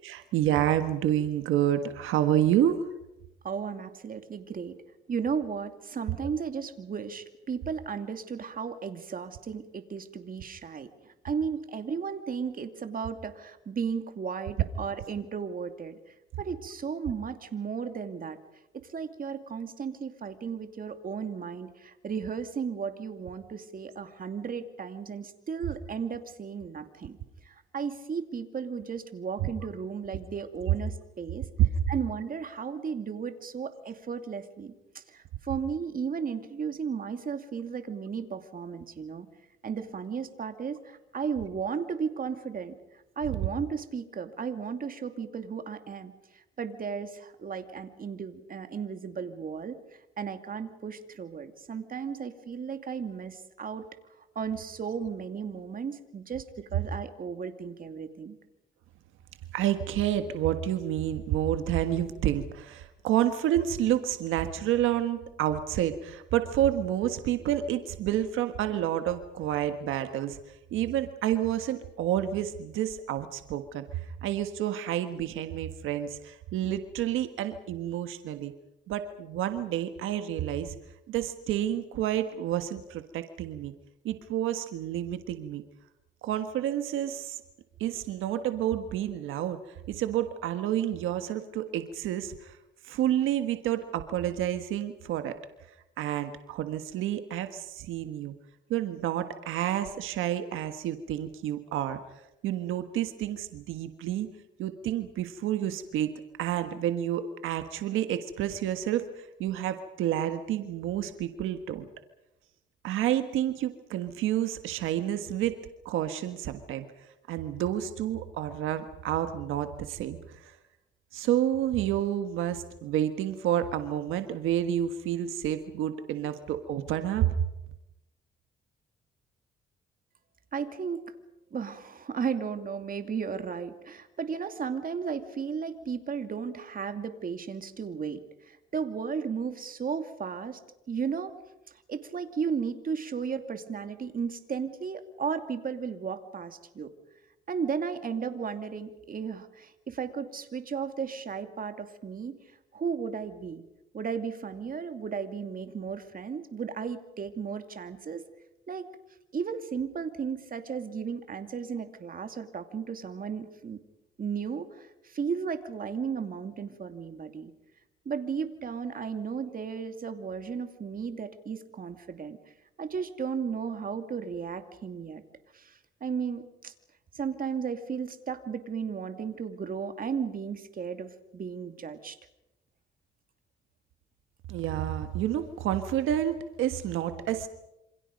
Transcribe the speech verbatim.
Yeah, I'm doing good. How are you? Oh, I'm absolutely great. You know what? Sometimes I just wish people understood how exhausting it is to be shy. I mean, everyone think it's about uh, being quiet or introverted, but it's so much more than that. It's like you're constantly fighting with your own mind, rehearsing what you want to say a hundred times and still end up saying nothing. I see people who just walk into a room like they own a space and wonder how they do it so effortlessly. For me, even introducing myself feels like a mini performance, you know. And the funniest part is, I want to be confident. I want to speak up. I want to show people who I am. But there's like an indu- uh, invisible wall, and I can't push through it. Sometimes I feel like I miss out on so many moments just because I overthink everything. I get what you mean more than you think. Confidence looks natural on outside, but for most people, it's built from a lot of quiet battles. Even I wasn't always this outspoken. I used to hide behind my friends, literally and emotionally. But one day I realized that staying quiet wasn't protecting me, it was limiting me. Confidence is is not about being loud, it's about allowing yourself to exist fully without apologizing for it. And honestly, I've seen you, you're not as shy as you think you are. You notice things deeply, you think before you speak, and when you actually express yourself, you have clarity most people don't. I think you confuse shyness with caution sometimes, and those two are, are not the same. So you must waiting for a moment where you feel safe good enough to open up. I think, I don't know, maybe you're right. But you know, sometimes I feel like people don't have the patience to wait. The world moves so fast, you know, it's like you need to show your personality instantly or people will walk past you. And then I end up wondering if, if I could switch off the shy part of me, who would I be? Would I be funnier? Would I be make more friends? Would I take more chances? Like even simple things such as giving answers in a class or talking to someone f- new feels like climbing a mountain for me, buddy. But deep down, I know there's a version of me that is confident. I just don't know how to react him yet. I mean, sometimes I feel stuck between wanting to grow and being scared of being judged. Yeah, you know, confident is not a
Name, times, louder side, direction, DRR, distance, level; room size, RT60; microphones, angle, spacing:
voice 1, 0.0-2.9 29.4-29.5 59.5-78.5 78.9-80.7 81.1-83.7 84.0-85.6 86.2-87.4 87.8-92.6 92.8-95.3 96.0-98.3 98.7-102.0 102.4-104.3 104.6-106.1 106.4-111.9 112.8-115.6 115.8-116.8 117.3-120.6 121.1-127.3 184.5-187.5, right 11 dB, 90° right, 8 dB, 1.5 m, -29 dB
voice 2, 3.4-4.8 5.1-16.0 16.4-18.4 18.7-27.2 27.4-31.5 31.9-39.3 39.6-42.8 43.2-49.8 50.2-53.8 54.4-58.4 130.5-131.0 131.5-140.6 140.9-141.3 141.7-146.9 147.5-152.4 152.7-153.6 153.9-158.2 158.7-158.9 159.3-163.8 164.2-167.5 168.1-172.4 172.8-175.2 175.5-176.7 177.1-182.2, right 6 dB, 45° right, 8 dB, 2.5 m, -34 dB
27.5 x 26.5 x 5.3 m, 0.89 s
cardioid pair, 90°, 20 cm